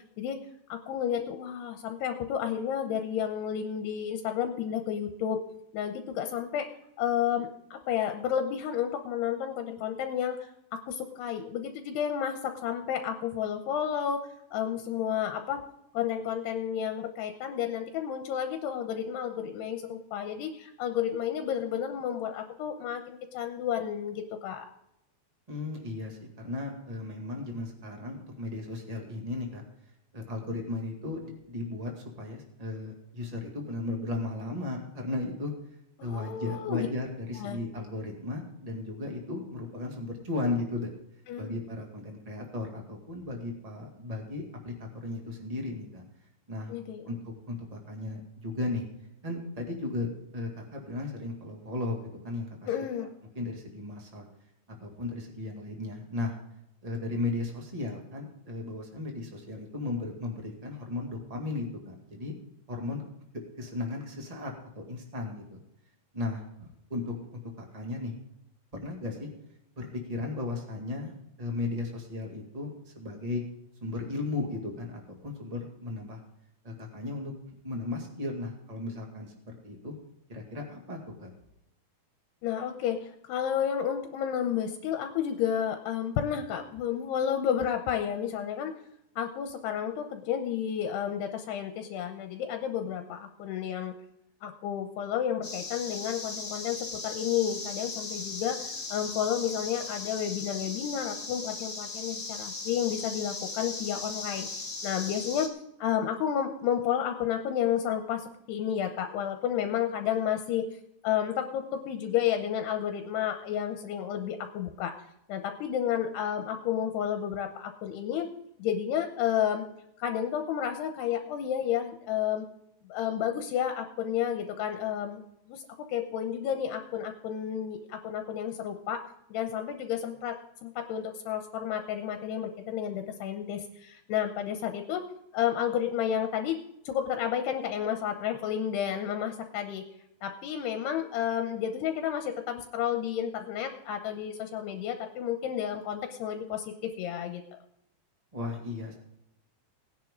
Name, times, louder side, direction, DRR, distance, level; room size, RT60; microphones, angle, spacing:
voice 1, 0.7-5.4 5.7-6.7 7.0-10.5 10.9-15.6 15.9-24.7 36.0-36.9 37.4-37.6 41.3-41.6 46.7-47.0 52.7-53.1 82.4-88.7 89.2-93.9 94.4-104.5 104.8-105.5 105.8-110.7 111.0-114.9 115.3-118.3 118.6-119.7 120.0-122.5 122.9-129.0 129.3-130.4 130.6-135.1 135.3-139.8 140.2-147.4, left 9 dB, 80° left, 6 dB, 2.8 m, -31 dB
voice 2, 25.5-29.6 30.1-35.5 36.0-40.9 41.4-46.0 46.5-46.7 47.0-48.8 49.2-52.7 53.0-53.1 53.3-54.3 54.8-56.3 56.8-62.3 62.7-63.0 63.6-65.6 66.1-68.1 68.7-69.3 69.7-73.4 73.8-76.2 76.6-77.3 77.6-79.9 80.3-81.3 148.3-148.9, left 2 dB, 35° right, 1 dB, 0.5 m, -35 dB
sound 1, 95.4-105.5, left 3 dB, 35° left, 1.2 m, -38 dB
18.5 x 10.5 x 3.7 m, 0.82 s
omnidirectional pair, 5.0 m